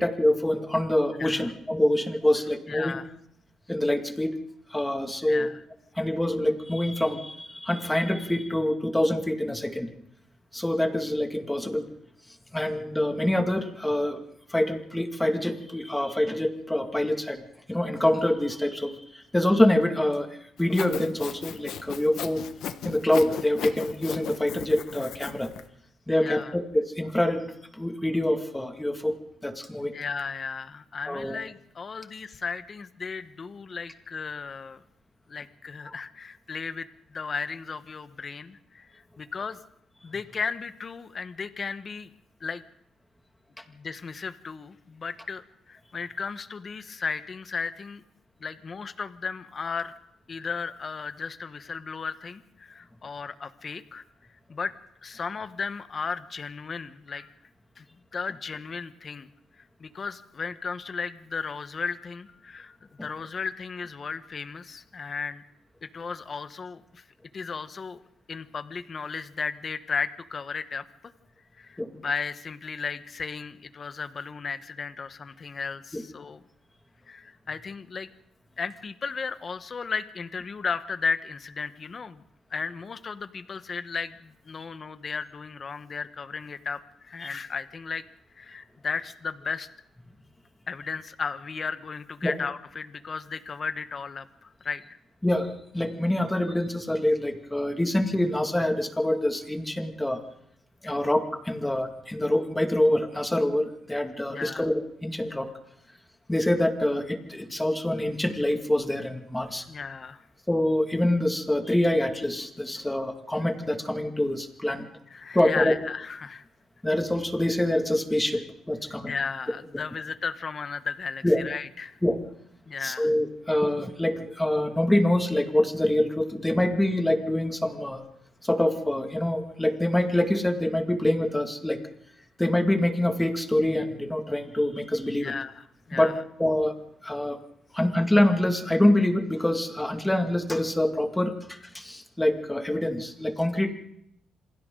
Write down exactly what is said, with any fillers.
tuck your phone on the ocean. On the ocean, it was like moving yeah, in the light speed. Uh, yeah, so and it was like moving from hun- five hundred feet to two thousand feet in a second. So that is like impossible. And uh, many other uh, fighter pl- fighter jet uh, fighter jet uh, pilots had you know encountered these types of. There's also an evi- uh, video evidence also like uh, U F O in the cloud. They have taken using the fighter jet uh, camera. They have yeah. captured this infrared video of uh, U F O that's moving. Yeah, yeah. I mean, Uh, like all these sightings, they do like uh, like play with the wirings of your brain, because they can be true and they can be like dismissive too. But uh, when it comes to these sightings, I think like most of them are either uh, just a whistleblower thing or a fake, but some of them are genuine, like the genuine thing. Because when it comes to like the Roswell thing, the Roswell thing is world famous, and it was also it is also in public knowledge that they tried to cover it up by simply like saying it was a balloon accident or something else. So I think like, and people were also like interviewed after that incident, you know, and most of the people said like, no, no, they are doing wrong, they are covering it up. And I think like that's the best evidence uh, we are going to get out of it, because they covered it all up, right? Yeah, like many other evidences are laid. Like uh, recently, NASA had discovered this ancient uh, uh, rock in the in the ro- by the rover NASA rover. They had uh, Yeah, discovered an ancient rock. They say that uh, it, it's also an ancient life was there in Mars. yeah, So even this uh, Three Eye Atlas, this uh, comet that's coming to this planet, to our yeah, planet, yeah. that is also they say that it's a spaceship that's coming. Yeah, the visitor from another Yeah, galaxy, right? yeah. So, Yeah, uh, like, uh, nobody knows like what's the real truth. They might be like doing some uh, sort of, uh, you know, like they might, like you said, they might be playing with us. Like, they might be making a fake story and you know trying to make us believe it. yeah, But yeah, uh, uh, un- until and unless I don't believe it, because uh, until and unless there is a proper like uh, evidence, like concrete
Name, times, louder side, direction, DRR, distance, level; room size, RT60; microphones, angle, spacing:
voice 1, 0.0-3.0 3.7-4.4 4.7-5.5 6.0-9.9 10.5-11.9 12.5-14.2 14.5-17.4 17.7-20.3 20.6-22.4 22.8-25.5 26.1-29.2 29.4-29.9 31.1-31.4 35.9-36.0 63.0-63.1 71.8-71.9 75.9-76.0 87.2-87.3 92.2-92.4 95.2-100.2 100.8-105.5 106.3-109.6 110.5-114.9 115.3-115.7 116.8-119.1 119.7-119.8 121.2-121.4 122.0-122.2 122.8-128.0 128.4-131.8 132.4-135.3 135.9-136.1 136.4-136.7 137.0-137.4 137.7-143.7, left 1 dB, 5° left, 5 dB, 2.2 m, -25 dB
voice 2, 1.1-1.4 2.7-3.1 5.3-5.6 26.2-26.5 29.9-34.8 35.3-39.6 40.0-42.1 42.4-42.6 43.7-48.0 48.4-50.0 50.3-54.0 54.5-57.3 57.8-57.9 58.1-59.3 59.8-62.8 63.0-65.4 65.8-67.1 67.3-68.0 68.3-71.1 71.6-76.4 77.1-78.1 78.6-82.2 82.5-88.0 88.4-89.7 90.7-94.8 100.8-100.9 104.3-104.7 109.7-110.2 115.1-116.4 119.1-122.0 122.7-123.1 135.2-136.1, left 5 dB, 30° left, 11 dB, 1.2 m, -35 dB
Sawing, 20.6-25.6, left 9 dB, 75° left, 1.4 m, -37 dB
28.0 x 27.0 x 3.9 m, 0.74 s
cardioid pair, 155°, 0 cm